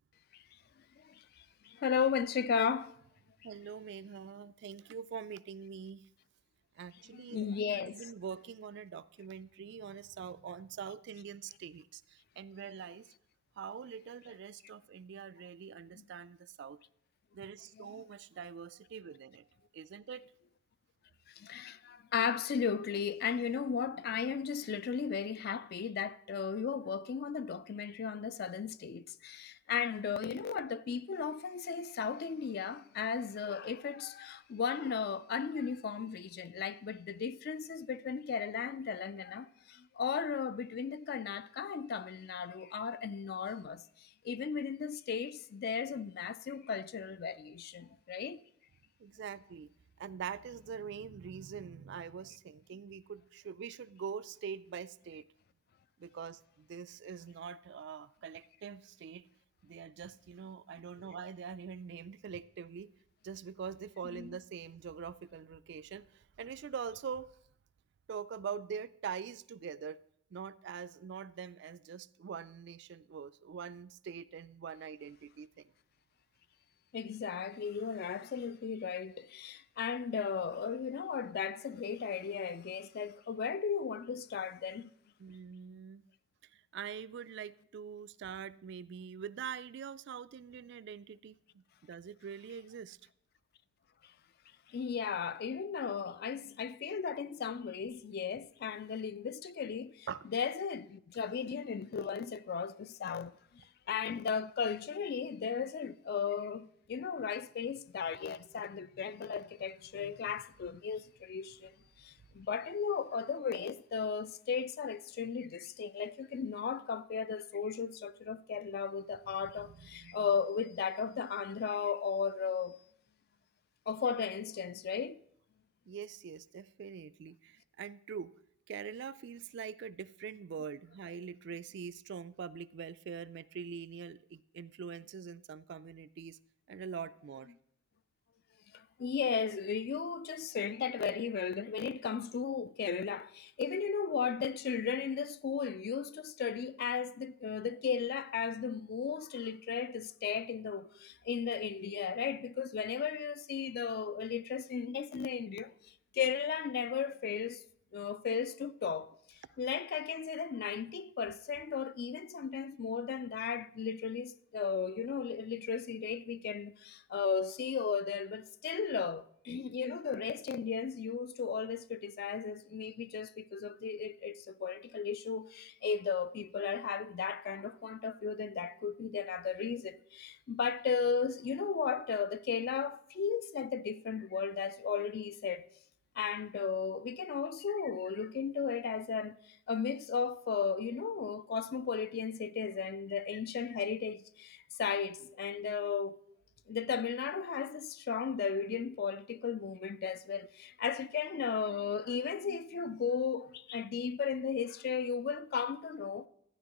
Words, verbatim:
Hello, Vanchika. Hello, Megha. Thank you for meeting me. Actually, I've Yes. been working on a documentary on a South, on South Indian states and realized how little the rest of India really understand the South. There is so much diversity within it, isn't it? Absolutely. And you know what? I am just literally very happy that uh, you are working on the documentary on the southern states. And uh, you know what? The people often say South India as uh, if it's one uh, ununiform region. Like, but the differences between Kerala and Telangana or uh, between the Karnataka and Tamil Nadu are enormous. Even within the states, there's a massive cultural variation, right? Exactly. And that is the main reason I was thinking we could should, we should go state by state because this is not a collective state. They are just, you know, I don't know why they are even named collectively, just because they fall in the same geographical location. And we should also talk about their ties together, not as not them as just one nation was one state and one identity thing. Exactly, you are absolutely right. And uh, you know what? That's a great idea, I guess. Like, where do you want to start then? Mm, I would like to start maybe with the idea of South Indian identity. Does it really exist? Yeah, even uh, I, s- I feel that in some ways, yes, and the linguistically, there's a Dravidian influence across the south, and uh, culturally, there's a uh, you know rice-based diets and the temple architecture, classical music tradition. But in the other ways, the states are extremely distinct. Like you cannot compare the social structure of Kerala with the art of uh, with that of the Andhra or uh, or for the instance, right? Yes, yes, definitely. And true, Kerala feels like a different world. High literacy, strong public welfare, matrilineal i- influences in some communities, and a lot more. Yes, you just said that very well. That when it comes to Kerala, even you know what, the children in the school used to study as the uh, the Kerala as the most literate state in the in the India, right? Because whenever you see the literacy index in the India, Kerala never fails uh, fails to top. Like I can say that ninety percent or even sometimes more than that, literally, uh, you know, li- literacy rate we can uh, see over there, but still uh, you know the rest Indians used to always criticize as maybe just because of the it, it's a political issue. If the people are having that kind of point of view, then that could be the another reason. But uh, you know what, uh, the Kerala feels like the different world, as already said. And uh, we can also look into it as an a mix of uh, you know cosmopolitan cities and the ancient heritage sites. And uh, the Tamil Nadu has a strong Dravidian political movement as well. As you can uh, even see, if you go uh, deeper in the history, you will come to know.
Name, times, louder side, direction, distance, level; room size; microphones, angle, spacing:
voice 1, 1.8-2.9 7.1-7.9 16.0-16.1 17.8-17.9 21.4-39.5 40.0-43.8 44.2-48.4 64.2-64.3 76.9-84.9 94.7-103.3 103.9-111.7 112.0-122.8 123.9-125.2 139.0-155.7 156.2-157.6 157.9-159.1 159.6-185.6 186.2-189.3 189.7-196.2 196.7-206.3, left 6 dB, 50° left, 0.3 m, -35 dB
voice 2, 3.4-6.1 6.8-13.1 13.6-16.8 17.3-19.5 19.7-20.2 49.0-49.7 50.0-55.2 56.0-59.2 59.6-62.9 63.2-67.3 68.1-70.0 70.3-75.7 85.2-86.0 86.5-93.0 100.1-100.2 119.4-120.2 125.9-128.3 128.7-136.4 136.7-137.5, right 7 dB, 60° right, 0.3 m, -44 dB
13.5 x 10.0 x 3.0 m
head